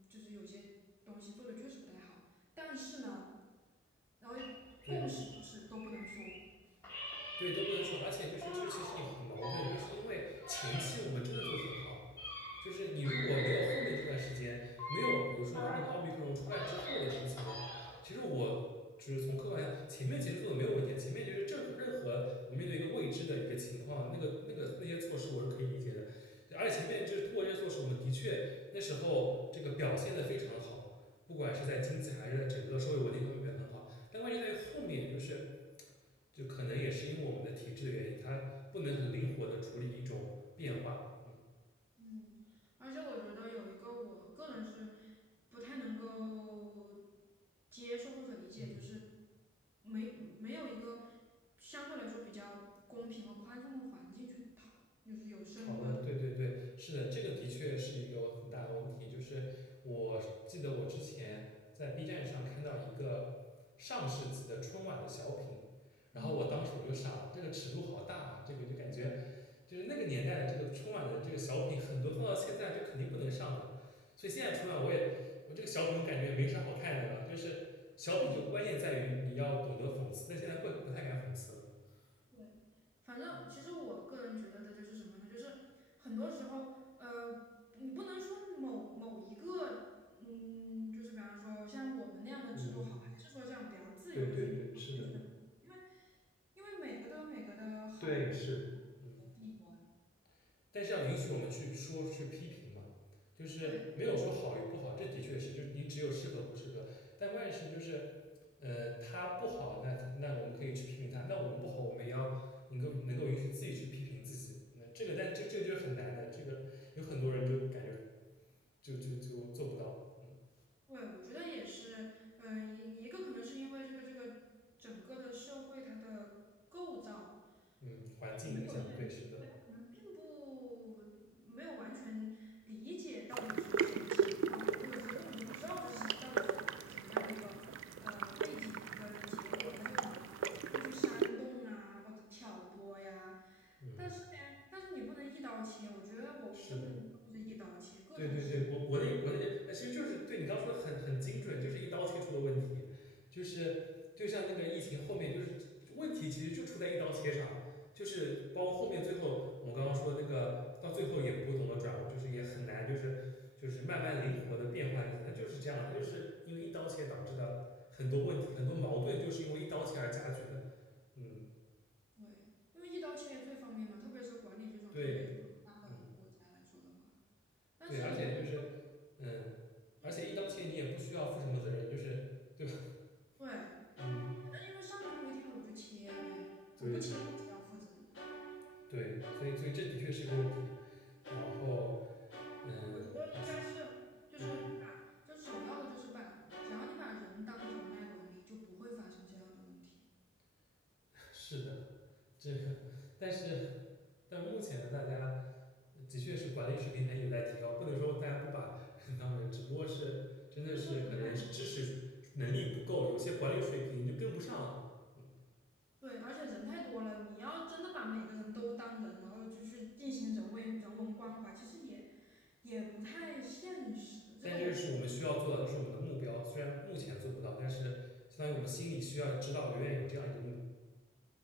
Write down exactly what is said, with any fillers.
就是有些东西做的确实不太好，但是呢，然后共识是都不能说。对，都不能说，而且就是这个其实也很矛盾，就是因为前期我们真的做得很好，就是你如果没有后面这段时间，没有比如说那个奥密克戎出来之后的事情的话，其实我就是从客观上，前面其实做的没有问题，前面就是正任何我面对一个未知的一个情况，那个那个那些措施我是可以理解的，而且前面就是通过这些措施，我们的确那时候这个表现的非常好，不管是在经济还是在整个社会稳定方面表现很好，但关键在于后面就是。就可能也是因为我们的体制的原因，它不能很灵活的处理一种变化。嗯，而且我觉得有一个我个人是不太能够接受或者理解，就是没没有一个相对来说比较公平和宽松的环境去讨，就是有生活。对对对，是的，这个的确是一个很大的问题。就是我记得我之前在 B 站上看到一个上世纪的春晚的小品。然后我当时我就傻，这个尺度好大啊！这个就感觉，就是那个年代的这个春晚的这个小品，很多放到现在就肯定不能上了。所以现在春晚我也，我这个小品感觉没啥好看的了。就是小品就关键在于你要懂得讽刺，但现在会不太敢讽刺了。对，反正其实我个人觉得的就是什么呢？就是很多时候，呃，你不能说某某一个，嗯，就是比方说像我们那样的制度好，还是说这样比较自由的制度好？对对对，是的。每个都有每个的好，对是，弊端。但是要允许我们去说去批评嘛，就是没有说好与不好，这的确是，就是你只有适合不适合。但关键是就是，呃，它不好，那那我们可以去批评它；那我们不好，我们也要能够能够允许自己去批评自己。那这个，但这这个就是很难的，这个有很多人就感觉就就就做不到。嗯。对，我觉得也是，嗯、呃，一个可能是因为这个这个整个的社会它的。构造，嗯，环境影响对是的，可能并不没有完全理解到底是什么情况，或者是根本就不知道这是到底是什么样一个呃背景的结果，它就去煽动啊或者挑拨呀。嗯、但是呢，但是你不能一刀切，我觉得我根本不是一刀切。对对对，我国内国内，其实就是对你刚说的很很精准，就是一刀切出了问题，就是就像那个疫情后面就是。问题其实就出在一刀切上，就是包括后面最后我们刚刚说那个到最后也不懂得转弯，就是也很难，就是就是慢慢灵活的变换，它就是这样，它就是因为一刀切导致的很多问题，很多矛盾就是因为一刀切而加剧的，嗯。对，因为一刀切最方便嘛，特别是管理这种特别大的国家来说的话。但是对，而且就是嗯，而且一刀切你也不需要负什么责任，就是对吧？对，嗯，那因为上面规定了我就切呗，我不切我就要负责任。对，所以所以这的确是个问题。然后，嗯，我觉得应该是就是把，就首要的就是把，只要你把人当人来管理，就不会发生这样的问题。是的，这个，但是但目前呢，大家的确是管理水平还有待提高，不能说大家不把人当人，只不过是真的是可能是知识。能力不够，有些管理水平就跟不上。对，而且人太多了，你要真的把每个人都当人，然后就去进行人为人文关怀，其实也也不太现实。但这个是我们需要做的，是我们的目标。虽然目前做不到，但是相当于我们心里需要知道，永远有这样一个目标。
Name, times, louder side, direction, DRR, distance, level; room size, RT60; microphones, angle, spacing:
voice 1, 0.1-0.7 1.1-3.3 4.2-4.5 4.9-6.4 6.8-6.9 42.0-42.4 42.8-45.2 45.5-47.0 47.7-49.0 49.8-51.2 51.6-54.7 55.0-56.0 66.1-66.3 78.2-78.3 82.3-82.6 83.0-87.5 87.7-94.5 94.9-95.3 95.6-96.1 96.6-98.3 99.2-99.9 103.6-103.8 120.9-124.4 124.8-126.3 126.7-127.3 128.5-129.1 129.4-136.6 136.9-148.6 172.2-172.4 172.7-175.3 175.6-177.1 177.8-178.7 180.0-180.4 183.4-183.7 184.5-186.5 186.8-188.2 192.9-195.0 195.3-199.9 210.7-211.6 216.0-224.7, left 1 dB, 10° right, -4 dB, 1.6 m, -48 dB
sound 1, 4.3-6.4 6.8-9.0 9.4-12.8 13.0-16.0 16.3-18.0, left 1 dB, 15° left, 2.2 m, -44 dB
voice 2, 7.4-12.0 12.6-18.6 19.0-30.9 31.3-35.5 36.3-40.3 40.6-41.4 48.6-48.8 55.7-61.5 61.8-63.3 63.8-65.6 66.1-77.7 78.0-81.6 92.5-92.9 94.1-95.1 98.0-98.7 99.0-99.2 100.7-102.9 103.4-108.1 108.6-118.0 118.8-120.4 127.8-129.4 143.8-144.0 146.6-146.9 148.1-153.9 154.2-167.6 167.9-170.7 171.2-171.5 174.9-175.3 175.8-176.1 177.9-178.7 179.2-179.6 180.0-182.3 182.6-182.9 184.0-184.5 186.8-187.1 188.9-192.1 192.6-193.1 193.3-193.5 194.4-194.6 201.1-201.8 202.4-203.8 204.3-205.5 205.9-214.8 215.2-215.3 224.4-230.6, left 1 dB, 50° left, -1 dB, 1.2 m, -40 dB
sound 2, 133.3-141.3, right 6 dB, 85° right, 0.3 m, -38 dB
sound 3, 184.0-185.7 186.1-186.8 187.1-190.0 190.3-196.2 196.5-197.3 197.6-198.3, right 2 dB, 80° left, 1.5 m, -49 dB
11.0 x 6.2 x 2.6 m, 1.3 s
head